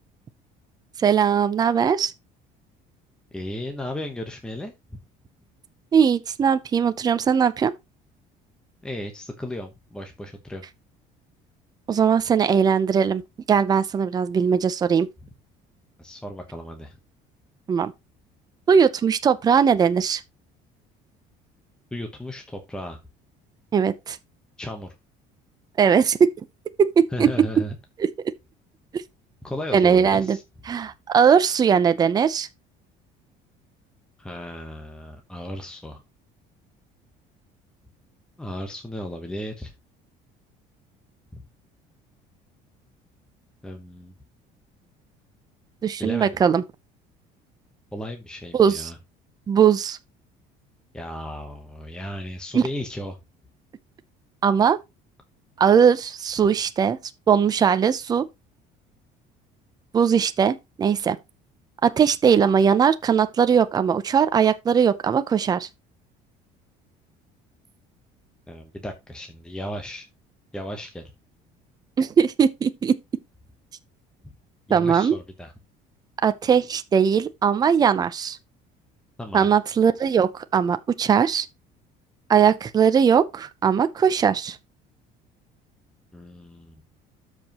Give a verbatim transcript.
Selam, ne haber? İyi, ne yapıyorsun görüşmeyeli? Hiç, ne yapayım? Oturuyorum. Sen ne yapıyorsun? İyi, hiç sıkılıyorum. Boş boş oturuyorum. O zaman seni eğlendirelim. Gel ben sana biraz bilmece sorayım. Sor bakalım hadi. Tamam. Bu yutmuş toprağa ne denir? Su yutmuş toprağa. Evet. Çamur. Evet. Kolay Ben oldu bu eğlendim. biraz. Ağır suya ne denir? Ha, ağır su. Ağır su ne olabilir? Hmm, Düşün bilemedim. bakalım. Kolay bir şey mi Buz. ya? Buz. Ya yani su değil ki o. Ama ağır su işte. Donmuş hali su. Buz işte. Neyse. Ateş değil ama yanar. Kanatları yok ama uçar. Ayakları yok ama koşar. Ee, bir dakika şimdi yavaş. Yavaş gel. Yavaş Tamam. sor bir daha. Ateş değil ama yanar. Tamam. Kanatları yok ama uçar. Ayakları yok ama koşar. Hmm.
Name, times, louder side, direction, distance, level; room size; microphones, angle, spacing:
voice 1, 1.0-2.1 5.9-7.7 11.9-13.2 13.5-15.1 17.7-17.9 18.7-20.2 23.7-24.2 25.8-26.2 26.8-27.3 28.0-28.1 28.9-29.0 29.7-30.4 30.7-32.5 45.8-46.6 48.5-48.9 49.5-50.0 52.5-52.6 54.4-54.8 55.6-57.0 57.3-58.3 59.9-61.2 61.8-65.7 72.0-72.9 74.7-75.2 76.2-78.4 79.3-81.5 82.3-84.6, right 7 dB, 25° right, 0.6 m, -20 dB
voice 2, 3.3-5.0 8.8-10.6 16.0-17.0 21.9-23.0 24.6-24.9 27.1-27.8 29.4-30.4 34.2-36.0 38.4-39.7 41.3-41.4 43.6-44.1 46.0-46.4 47.9-49.0 50.9-53.2 68.5-70.1 70.5-71.0 74.7-75.5 79.2-79.5 86.1-86.8, left 1 dB, 5° left, 1.0 m, -35 dB
12.5 x 4.9 x 3.0 m
cardioid pair, 150°, 16 cm